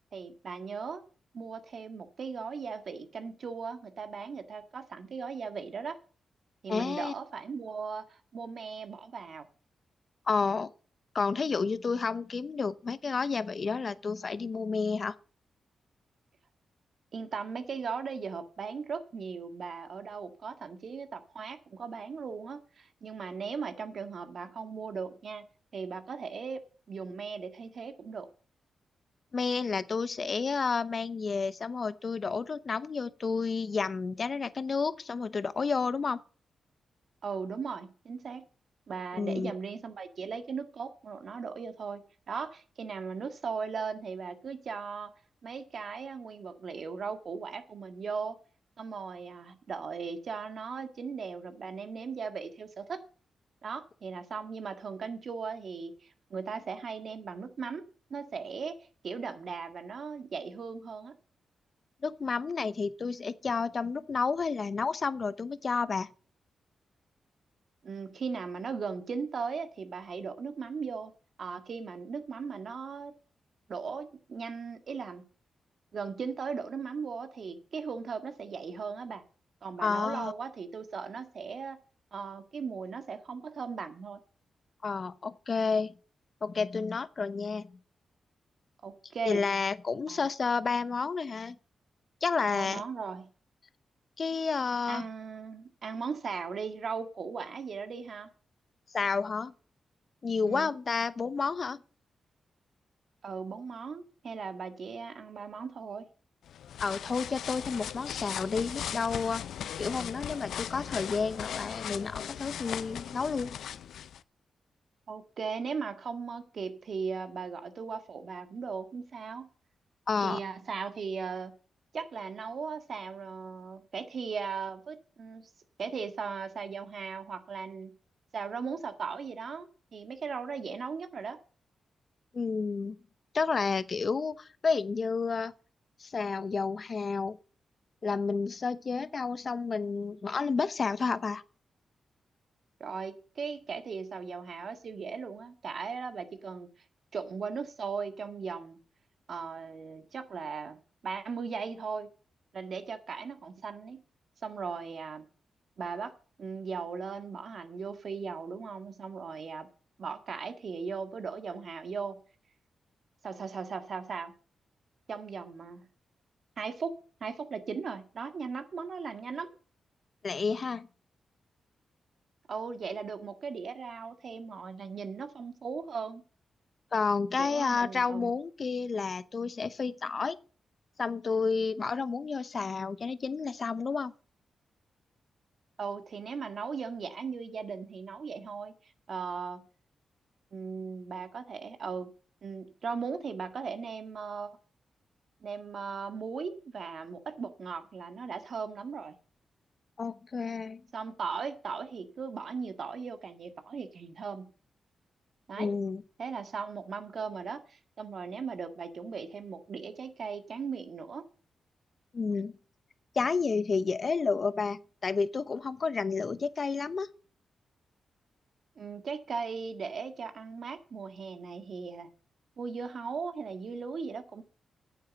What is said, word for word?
Thì bà nhớ mua thêm một cái gói gia vị canh chua, người ta bán người ta có sẵn cái gói gia vị đó đó. Thì mình À, đỡ phải mua mua me bỏ vào. ờ, còn thí dụ như tôi không kiếm được mấy cái gói gia vị đó là tôi phải đi mua me hả? Yên tâm, mấy cái gói đó giờ bán rất nhiều, bà ở đâu cũng có, thậm chí cái tạp hóa cũng có bán luôn á. Nhưng mà nếu mà trong trường hợp bà không mua được nha, thì bà có thể dùng me để thay thế cũng được. Me là tôi sẽ ờ, mang về xong rồi tôi đổ nước nóng vô tôi dầm cho nó ra cái nước xong rồi tôi đổ vô đúng không? Ừ, đúng rồi, chính xác. Bà để Ừ. dầm riêng xong bà chỉ lấy cái nước cốt rồi nó đổ vô thôi. Đó, khi nào mà nước sôi lên thì bà cứ cho mấy cái à, nguyên vật liệu rau củ quả của mình vô. Xong rồi à, đợi cho nó chín đều rồi bà nêm nếm gia vị theo sở thích. Đó, thì là xong. Nhưng mà thường canh chua thì người ta sẽ hay nêm bằng nước mắm. Nó sẽ kiểu đậm đà và nó dậy hương hơn á. Nước mắm này thì tôi sẽ cho trong lúc nấu hay là nấu xong rồi tôi mới cho bà? Ừ, khi nào mà nó gần chín tới á, thì bà hãy đổ nước mắm vô. Ờ, khi mà nước mắm mà nó đổ nhanh, ý là gần chín tới đổ nước mắm vô á, thì cái hương thơm nó sẽ dậy hơn á bà. Còn bà nấu Ờ, lâu quá thì tôi sợ nó sẽ ờ, cái mùi nó sẽ không có thơm bằng thôi. ờ, ok. Ok, tôi note rồi nha. Ok, Vậy là cũng sơ sơ ba món rồi hả? Chắc ba là món rồi. cái ờ, Ăn ăn món xào đi, rau củ quả gì đó đi ha. xào hả? Nhiều quá Ừ, không ta? Bốn món hả? ừ, bốn món hay là bà chỉ ăn ba món thôi? Ờ thôi cho tôi thêm một món xào đi. Biết đâu ờ, kiểu hôm đó nếu mà tôi có thời gian hoặc là này nọ có thứ tôi nấu luôn. Ok, nếu mà không ờ, kịp thì ờ, bà gọi tôi qua phụ bà cũng được, không sao. Thì Ờ, à, xào thì ờ, chắc là nấu á, xào uh, cải thìa với ừ, cải thìa xào, xào dầu hào hoặc là xào rau muống xào tỏi gì đó, thì mấy cái rau đó dễ nấu nhất rồi đó. ừm, chắc là kiểu ví dụ như ờ, xào dầu hào là mình sơ chế rau xong mình bỏ lên bếp xào thôi hả bà? Rồi cái cải thìa xào dầu hào á, siêu dễ luôn á. Cải đó bà chỉ cần trụng qua nước sôi trong vòng ờ, chắc là ba mươi giây thôi, là để cho cải nó còn xanh ấy. Xong rồi à, bà bắt ừ, dầu lên, bỏ hành vô phi dầu đúng không, xong rồi à, bỏ cải thìa vô với đổ dầu hào vô, xào xào xào xào xào xào trong vòng mà hai phút, hai phút là chín rồi đó, nhanh lắm, món nó làm nhanh lắm. Lẹ ha. Ồ, vậy là được một cái đĩa rau thêm rồi, là nhìn nó phong phú hơn. Còn cái Kiểu ờ, mình rau thường muống kia là tôi sẽ phi tỏi xong tôi bỏ rau muống vô xào cho nó chín là xong đúng không? ừ thì nếu mà nấu dân dã như gia đình thì nấu vậy thôi. Ờ, ừm, bà có thể ừ ừm, rau muống thì bà có thể nêm ờ, nêm ờ, muối và một ít bột ngọt là nó đã thơm lắm rồi. Ok. Xong tỏi tỏi thì cứ bỏ nhiều tỏi vô, càng nhiều tỏi thì càng thơm. Đấy, Ừ. thế là xong một mâm cơm rồi đó. Xong rồi nếu mà được bà chuẩn bị thêm một đĩa trái cây tráng miệng nữa. Ừ. Trái gì thì dễ lựa bà, tại vì tôi cũng không có rành lựa trái cây lắm á. Ừ, trái cây để cho ăn mát mùa hè này thì à, mua dưa hấu hay là dưa lưới gì đó cũng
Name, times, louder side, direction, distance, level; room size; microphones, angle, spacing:
voice 1, 0.1-1.0 1.3-6.0 6.6-9.5 17.1-25.5 25.7-28.3 37.2-38.5 38.9-45.1 45.4-48.4 48.8-53.0 53.6-57.8 58.1-58.8 59.0-61.1 67.8-71.1 71.4-73.2 73.7-75.3 75.9-79.2 79.6-81.8 82.1-84.2 88.8-89.4 90.1-90.3 92.5-93.3 94.9-98.3 100.5-100.7 103.2-106.1 115.1-119.5 120.2-121.6 121.9-125.5 125.8-128.0 128.3-129.7 129.9-131.4 142.8-146.7 147.1-148.8 149.3-150.8 151.0-152.1 152.5-154.0 154.4-155.3 155.8-156.1 156.4-159.7 160.0-162.2 163.2-164.3 165.1-165.9 166.6-166.9 167.2-169.5 172.5-176.2 177.4-178.4 185.8-188.7 189.1-189.6 190.5-192.1 192.4-194.5 195.4-199.2 200.9-204.5 205.5-205.7 206.2-211.2 218.8-222.1 222.6-224.4, right 5 dB, 65° right, 1.7 m, -38 dB
voice 2, 6.7-7.1 10.3-10.7 11.1-15.2 29.3-36.2 39.2-39.5 62.0-66.1 79.8-80.3 84.8-85.9 86.4-87.6 89.2-91.6 92.2-92.8 94.2-95.1 98.9-99.5 100.2-101.8 106.8-109.4 109.8-113.6 120.1-120.4 132.3-133.0 133.3-135.5 136.0-137.4 138.0-141.4 170.2-170.9 176.9-180.4 181.0-184.1 200.0-200.8 205.6-206.0 212.1-212.5 213.1-217.1, left 4 dB, 50° left, 0.8 m, -30 dB
Drying hands with paper, 106.4-114.2, left 9 dB, 85° left, 0.4 m, -39 dB
9.2 x 7.7 x 7.1 m
cardioid pair, 70°, 0 cm